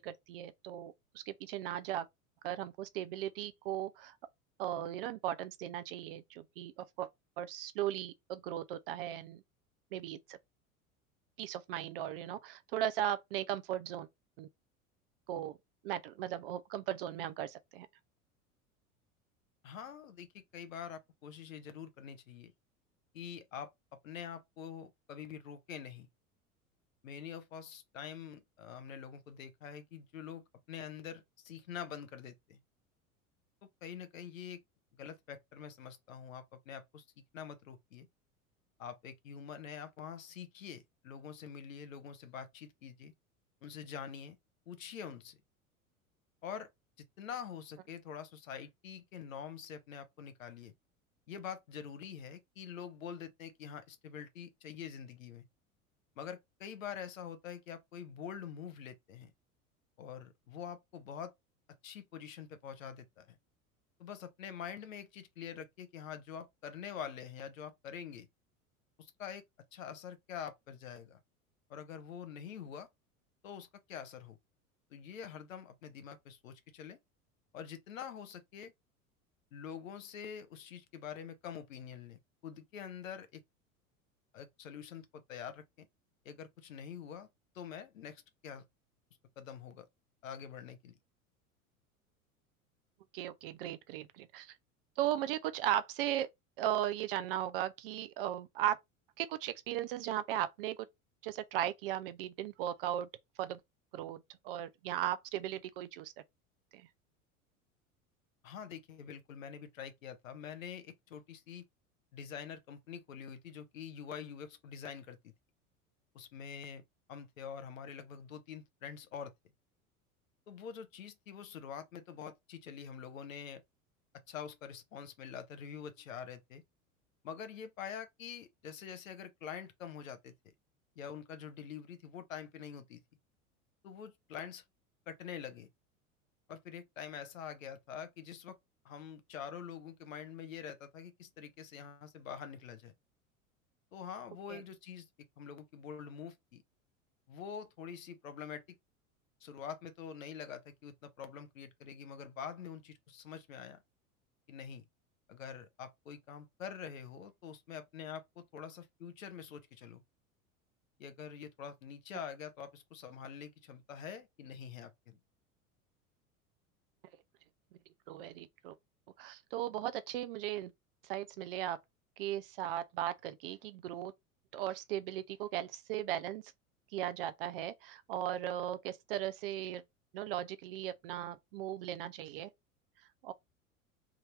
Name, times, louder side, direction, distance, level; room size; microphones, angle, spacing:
voice 1, 0.0-2.1 2.4-4.1 4.6-7.1 7.4-9.4 9.9-10.4 11.4-14.1 14.4-14.5 15.3-15.6 15.8-17.9 93.1-94.5 95.0-96.3 96.6-98.8 99.2-100.8 101.2-103.1 103.4-103.6 103.9-104.2 104.4-106.1 106.7-106.9 144.5-144.6 168.1-168.7 169.2-170.7 171.0-171.8 172.2-174.1 174.5-176.4 176.9-179.8 180.1-182.5 183.2-183.3, right 12 dB, 40° right, 0.4 m, -37 dB
voice 2, 19.6-22.5 23.1-23.7 24.0-26.1 27.0-32.6 33.6-34.6 35.0-37.0 37.3-38.1 38.8-43.1 43.6-44.4 44.7-45.4 46.4-46.7 47.2-50.7 51.3-55.4 56.2-59.3 60.0-61.3 61.8-63.4 64.0-68.3 69.0-69.4 69.7-71.2 71.7-72.9 73.4-74.4 74.9-77.0 77.5-78.7 79.5-83.4 84.3-85.9 86.2-87.3 87.5-88.6 89.4-89.9 90.2-91.0 108.4-111.6 112.1-115.3 116.1-116.8 117.1-119.3 120.5-123.6 124.3-126.6 127.2-130.5 131.0-133.0 133.8-134.6 135.1-135.7 136.5-138.6 138.8-142.9 143.9-145.1 145.4-146.6 147.3-148.6 149.4-153.8 154.5-154.9 155.3-160.0 161.0-165.2, left 8 dB, 65° left, 0.9 m, -46 dB
3.6 x 2.6 x 3.1 m
figure-of-eight pair, 80°, 43 cm